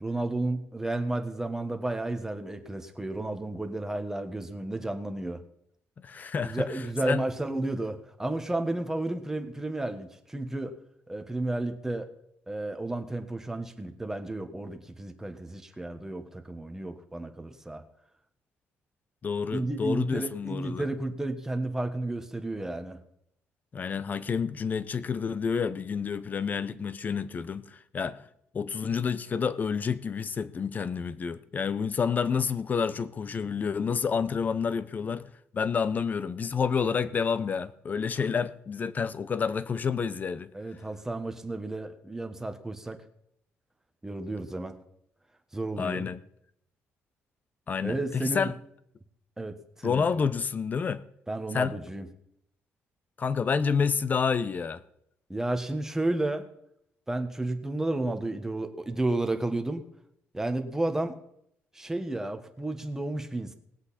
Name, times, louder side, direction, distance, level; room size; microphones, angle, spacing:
voice 1, 0.0-5.4 6.4-10.8 11.1-12.1 12.5-17.8 19.5-23.0 40.5-43.0 44.0-44.8 45.5-46.1 47.8-48.5 49.4-50.1 51.3-52.1 55.3-56.5 57.1-59.8 60.3-61.2 61.7-63.5, right 2 dB, 10° right, 1.4 m, -32 dB
voice 2, 6.0-6.7 7.0-7.2 19.2-20.9 23.7-28.3 28.5-35.3 35.5-40.5 45.8-46.2 47.7-48.5 49.8-51.0 51.5-51.7 53.2-54.8, left 6 dB, 35° left, 0.7 m, -29 dB
19.5 x 8.0 x 4.2 m
cardioid pair, 115°, 5 cm